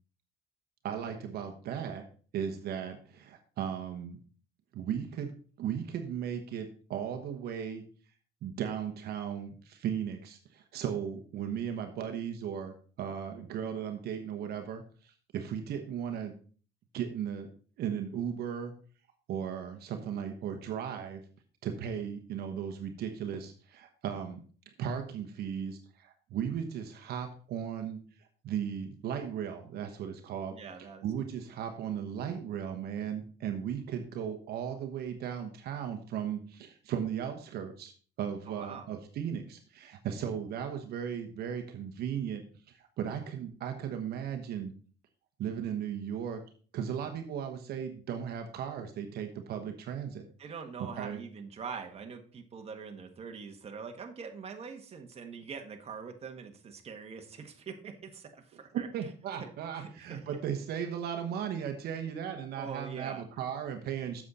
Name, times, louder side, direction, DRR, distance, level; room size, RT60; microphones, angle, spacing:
voice 1, 0.8-2.0 2.3-4.2 4.7-5.3 5.6-7.8 8.4-16.3 16.9-17.5 17.8-18.7 19.3-21.2 21.6-24.4 24.8-28.0 28.4-30.5 30.8-37.9 38.2-44.7 45.4-46.4 46.7-50.2 50.8-51.2 58.7-64.2, right 8 dB, 70° right, 6 dB, 1.1 m, -36 dB
voice 2, 30.5-31.0 38.5-38.8 50.4-58.9 59.4-59.5 59.7-60.2 62.6-63.2, right 5 dB, 35° right, 4 dB, 1.5 m, -43 dB
7.6 x 7.2 x 4.1 m, 0.41 s
cardioid pair, 110°, 17 cm